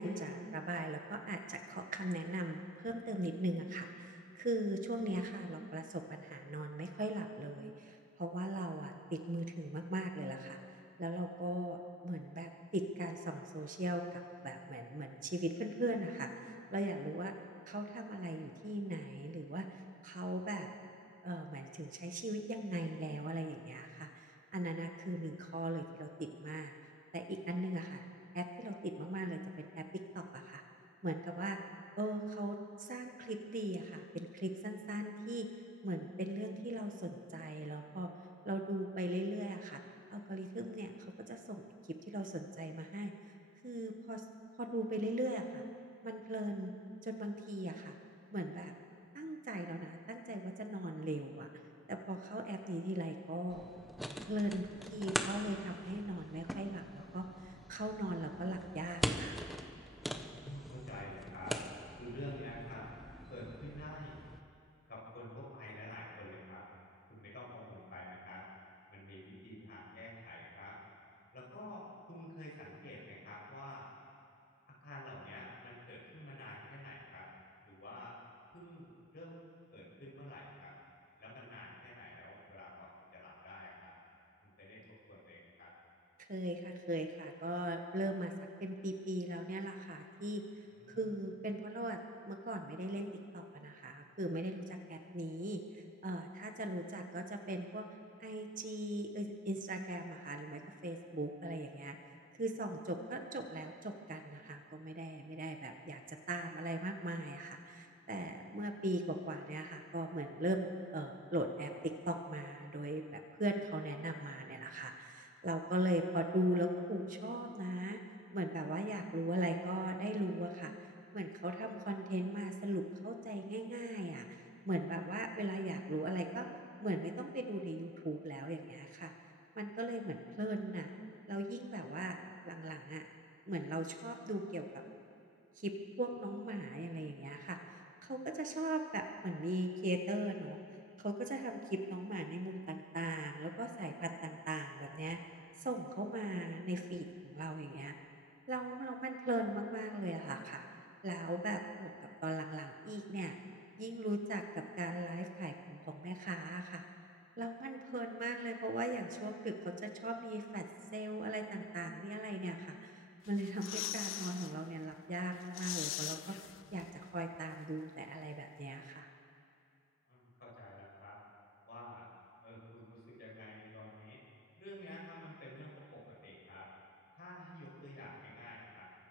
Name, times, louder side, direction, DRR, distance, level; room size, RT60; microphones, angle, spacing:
voice 1, 0.0-10.6 11.0-17.3 17.7-19.7 20.0-20.7 21.2-26.7 27.1-28.0 28.3-29.8 30.1-30.6 31.0-31.6 32.0-35.5 35.8-38.1 38.4-39.8 40.1-40.9 41.3-41.6 42.1-43.1 43.6-44.3 44.6-45.6 46.0-46.7 47.0-47.9 48.3-48.7 49.1-51.5 51.9-53.6 54.2-59.4 86.2-88.3 88.6-90.4 91.0-92.0 92.3-95.6 96.0-97.8 98.2-101.9 102.4-106.0 106.3-110.7 110.9-118.0 118.3-120.7 121.1-124.4 124.6-126.5 126.8-129.1 129.5-130.9 131.3-132.2 132.4-133.0 133.5-134.8 135.6-135.7 136.0-140.6 141.0-145.2 145.6-148.0 148.5-150.6 151.0-151.9 152.2-153.3 153.8-156.8 157.4-160.6 160.9-169.1, right 1 dB, 45° right, 5 dB, 1.4 m, -39 dB
sound 1, 53.5-64.4, equal, ahead, 1.0 m, -43 dB
voice 2, 60.3-61.7 61.9-62.9 63.3-64.2 64.9-66.7 67.1-68.5 68.9-70.8 71.3-73.9 74.8-77.3 77.6-78.1 78.5-79.4 79.7-80.7 81.2-83.9 84.4-84.8 85.1-85.7 90.7-91.1 170.0-171.2 171.6-172.1 172.4-174.2 174.6-176.7 177.1-178.8, left 1 dB, 55° left, -6 dB, 7.9 m, -49 dB
sound 2, 163.2-164.5 164.9-165.0 165.3-167.1 167.3-167.4, left 14 dB, 85° left, 0.4 m, -42 dB
27.0 x 24.0 x 5.0 m, 2.5 s
head